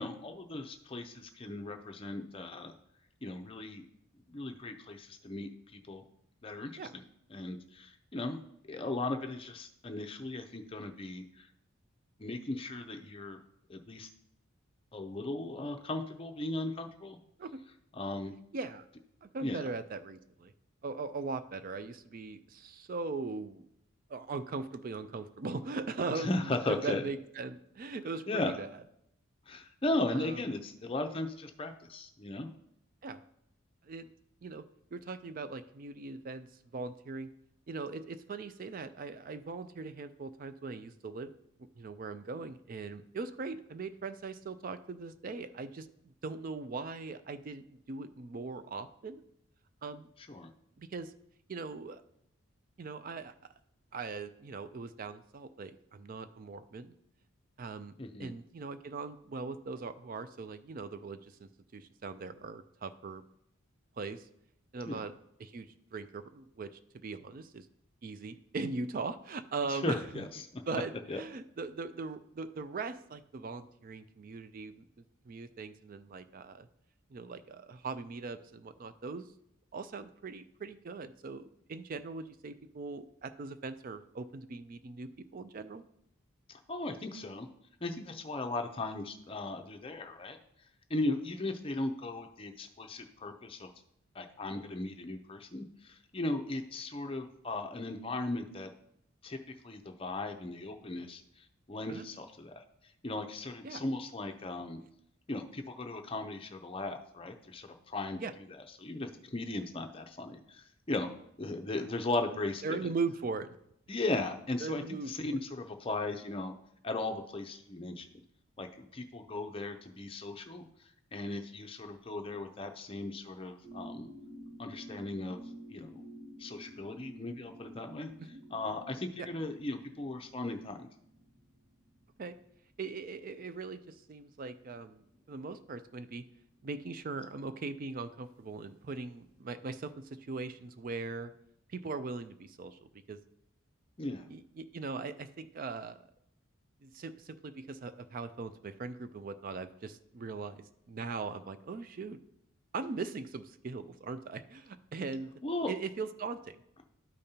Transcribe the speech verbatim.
Now, all of those places can represent, uh, you know, really, really great places to meet people that are Yeah. interesting. And, you know, a lot of it is just initially, I think, going to be making sure that you're at least a little uh, comfortable being uncomfortable. Okay. Um, Yeah, d- I've gotten yeah, better at that recently. A, a, a lot better. I used to be so uh, uncomfortably uncomfortable. um, if that okay, makes sense. It was pretty yeah. bad. No, and again, Um, it's a lot of times it's just practice, you know? yeah, it. You know, you were talking about like community events, volunteering. You know, it, it's funny you say that. I, I volunteered a handful of times when I used to live, you know, where I'm going, and it was great. I made friends I still talk to this day. I just don't know why I didn't do it more often. Um, Sure. because you know You know, I I I you know, it was down in Salt Lake. I'm not a Mormon, um, Hmm. and, you know, I get on well with those are who are, so, like, you know, the religious institutions down there are tougher place, and I'm Yeah. not a huge drinker, which, to be honest, is easy in Utah, Sure. um, Yes. but Yeah. the the the the the rest, like the volunteering community community things, and then, like, uh, you know, like, uh, hobby meetups and whatnot, those all sound pretty pretty good. So, in general, would you say people at those events are open to be meeting new people in general? Oh, I think so. And I think that's why a lot of times uh, they're there, right? And you know, even if they don't go with the explicit purpose of like I'm going to meet a new person, you know, it's sort of uh, an environment that typically the vibe and the openness lends Mhm. itself to that. You know, like sort of, it's Yeah, almost like um, you know, people go to a comedy show to laugh, right? They're sort of primed to yeah. do that. So even if the comedian's not that funny, you know, th- th- there's a lot of grace They're in the given. mood for it. Yeah, and They're so in I the think the mood for same it. sort of applies, you know, at all the places you mentioned. Like people go there to be social, and if you sort of go there with that same sort of um, understanding of, you know, sociability, maybe I'll put it that way. Mhm. Uh, I think you're Yeah. gonna, you know, people will respond in kind. Okay. It it it it really just seems like, um, for the most part, it's going to be making sure I'm okay being uncomfortable and putting my myself in situations where people are willing to be social because, Yeah, y y you know, I I think, uh, sim simply because of of how I fell into my friend group and whatnot, I've just realized now I'm like, "Oh, shoot. I'm missing some skills, aren't I?" And it well, it feels daunting.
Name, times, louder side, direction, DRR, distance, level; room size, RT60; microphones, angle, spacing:
voice 1, 0.0-2.7 3.2-3.8 4.3-6.0 6.4-6.9 7.3-8.4 8.7-11.5 12.2-13.4 13.7-14.1 14.9-17.2 17.9-18.4 19.4-19.6 26.1-27.0 28.3-28.5 29.5-32.5 50.2-50.5 58.0-58.3 64.9-65.0 69.7-70.6 71.1-71.2 86.5-87.5 87.8-90.4 90.9-93.7 94.1-98.7 99.2-99.4 99.6-102.6 103.0-104.8 105.3-108.2 108.8-111.1 111.4-112.9 113.9-116.5 116.8-118.1 118.6-124.1 124.6-125.4 125.7-125.9 126.4-128.1 128.5-130.9 144.0-144.3 155.4-155.7, left 2 dB, 25° left, 5 dB, 0.5 m, -37 dB
voice 2, 18.5-18.9 19.2-20.5 20.8-23.7 24.1-28.7 30.1-30.4 33.0-33.2 33.8-34.1 34.4-34.6 34.9-36.5 36.7-37.3 37.7-41.3 41.6-49.2 49.8-50.1 50.8-51.1 51.5-52.0 52.8-53.3 53.9-56.9 57.6-57.9 58.2-63.2 64.0-64.3 64.7-65.1 65.4-67.7 68.0-70.3 70.7-76.7 77.1-79.3 79.7-85.8 101.9-102.0 103.6-103.8 108.2-108.3 112.6-113.6 114.6-115.1 128.2-128.4 129.2-129.3 132.2-132.4 132.8-136.2 136.6-141.3 141.7-143.2 144.3-146.0 146.8-152.2 152.7-155.3 155.7-156.6, right 4 dB, 40° right, 12 dB, 0.4 m, -40 dB
sound 1, 123.6-141.5, equal, 70° right, 1.2 m, -53 dB
12.5 x 5.1 x 2.8 m, 0.77 s
head